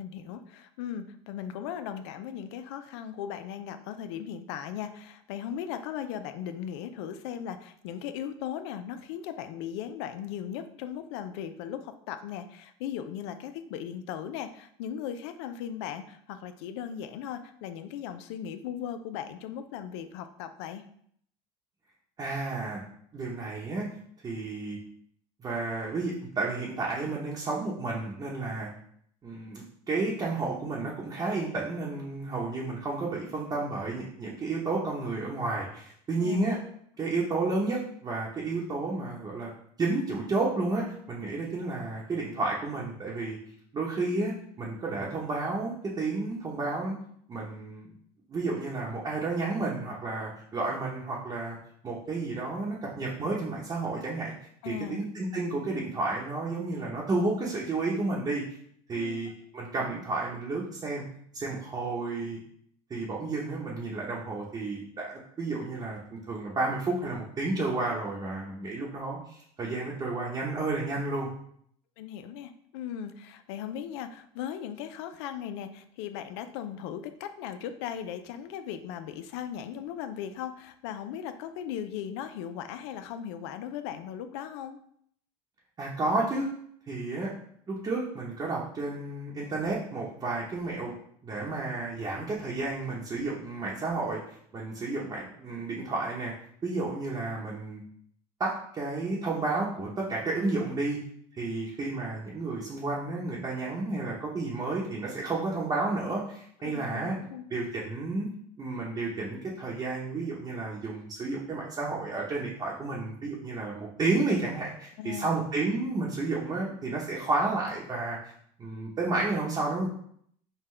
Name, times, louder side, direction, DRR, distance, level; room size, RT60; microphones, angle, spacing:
voice 1, 0.0-20.8 36.2-36.4 54.6-55.0 58.9-59.3 72.0-84.8 106.6-107.5 115.0-115.4, left 9 dB, 80° left, 10 dB, 0.4 m, -38 dB
voice 2, 22.2-22.8 23.1-23.9 24.2-24.8 25.4-28.7 29.2-36.6 37.0-39.5 39.8-43.4 43.7-47.0 47.3-47.9 48.3-51.6 51.8-54.3 54.6-58.4 58.9-61.0 61.3-62.4 62.9-71.3 85.8-86.5 86.9-87.3 87.7-90.9 91.2-96.3 96.6-97.8 98.4-101.0 101.3-107.2 107.5-108.3 108.6-118.3 118.6-119.9, right 3 dB, 30° right, -4 dB, 0.9 m, -31 dB
5.6 x 2.2 x 3.2 m, 0.66 s
supercardioid pair, 105°, 14 cm